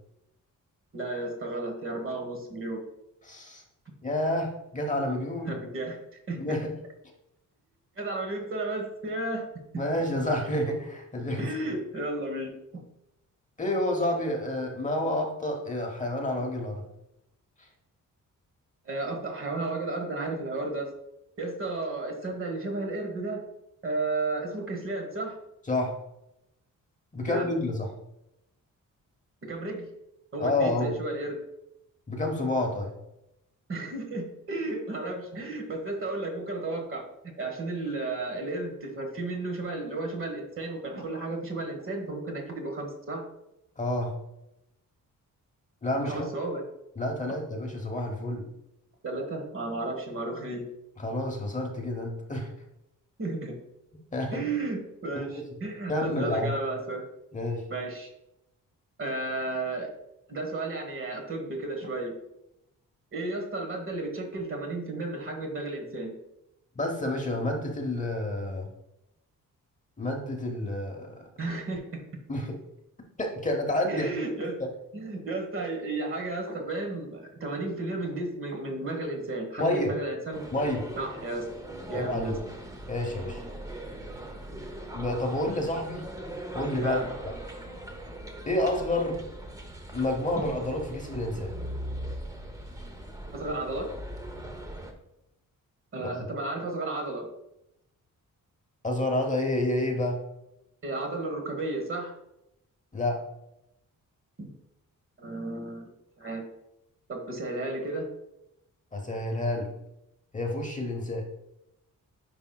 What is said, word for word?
لا يا اسطى غلط، هي أربعة ونص مليون. ياه، جت على مليون. بجد. كده على مليون سنة بس يا. ماشي يا صاحبي. يلا بينا. ايه هو يا صاحبي، آه، ما هو أبطأ آه، حيوان على وجه الأرض؟ آه، أبطأ حيوان على وجه الأرض، أنا عارف الحوار ده يا اسطى. يا اسطى السد اللي شبه القرد ده، آه اسمه كسلان صح؟ صح. بكام جدع. رجل صح؟ بكام رجل؟ اه هما اتنين زي شبه هو. القرد. بكام صباع طيب؟ معرفش. بس لسه اقول لك ممكن اتوقع عشان ال- القرد في منه شبه اللي هو شبه الانسان، وكان كل حاجه فيه شبه الانسان، فممكن اكيد يبقوا خمسه صح؟ اه. لا مش خمس خمسة. صوابع. لا ثلاثة يا باشا، صباح الفل. ثلاثه؟ ما ما اعرفش المعلومه دي. خلاص خسرت كده انت. ماشي. كمل يا اسالك انا عم. بقى سؤال. ماشي. ماشي. آه ده سؤال يعني طب كده شويه. ايه يا اسطى الماده اللي بتشكل ثمانين في المية من حجم دماغ الانسان؟ بس يا باشا مادة ال مادة ال كانت عندي. يا اسطى هي حاجه يا اسطى فاهم، ثمانين في المية من جسم من من دماغ الانسان، حجم دماغ مية. الانسان. مية. صح يا اسطى. عيب جامد يا عليك. اسطى. ماشي يا باشا. ما- طب قول لي يا صاحبي، قول لي بقى، اه. ايه اصغر مجموعة من العضلات في جسم الانسان؟ اصغر عضلات. آه طب انا عارف اصغر عضله. اصغر عضلة ايه هي ايه بقى؟ هي العضله الركبيه صح؟ لا. آه مش عارف. طب سهلها لي كده. هسهلها لك، هي في وش الانسان.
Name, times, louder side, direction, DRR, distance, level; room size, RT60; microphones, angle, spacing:
voice 1, 0.9-2.8 5.5-6.0 6.3-6.4 8.0-9.5 11.4-12.8 18.8-20.9 21.4-23.4 23.8-25.4 27.3-27.6 29.4-29.9 30.3-31.4 33.7-37.0 37.4-43.2 46.1-46.6 49.0-50.6 53.2-53.5 54.3-57.0 57.7-58.1 59.0-59.9 60.3-62.1 63.1-66.1 71.4-72.0 73.9-74.6 74.9-80.4 81.0-81.5 81.9-82.4 86.8-87.1 90.3-90.4 93.3-93.9 95.9-97.3 100.8-102.1 104.4-104.5 105.2-105.9 106.2-106.4 107.1-108.1, right 2 dB, 40° right, 2 dB, 1.3 m, -33 dB
voice 2, 3.2-3.6 4.0-5.5 6.4-6.7 9.7-11.5 13.6-16.8 25.7-25.9 27.1-27.9 30.4-30.9 32.1-32.9 43.8-44.1 45.8-46.3 47.0-48.5 51.0-52.5 54.1-54.4 55.1-55.4 55.9-56.6 57.3-57.6 66.8-68.7 70.0-71.1 72.3-72.6 73.2-74.2 74.6-74.7 79.6-80.0 80.5-80.9 81.9-82.4 82.9-83.4 84.9-86.0 86.5-87.0 88.5-89.2 89.9-91.5 96.1-96.3 98.8-100.2 102.9-103.2 108.9-109.7 110.3-111.3, left 1 dB, 25° left, 2 dB, 0.8 m, -29 dB
sound 1, 80.3-94.9, right 1 dB, 10° right, 0.7 m, -40 dB
9.4 x 5.2 x 2.3 m, 0.85 s
wide cardioid pair, 160°, 33 cm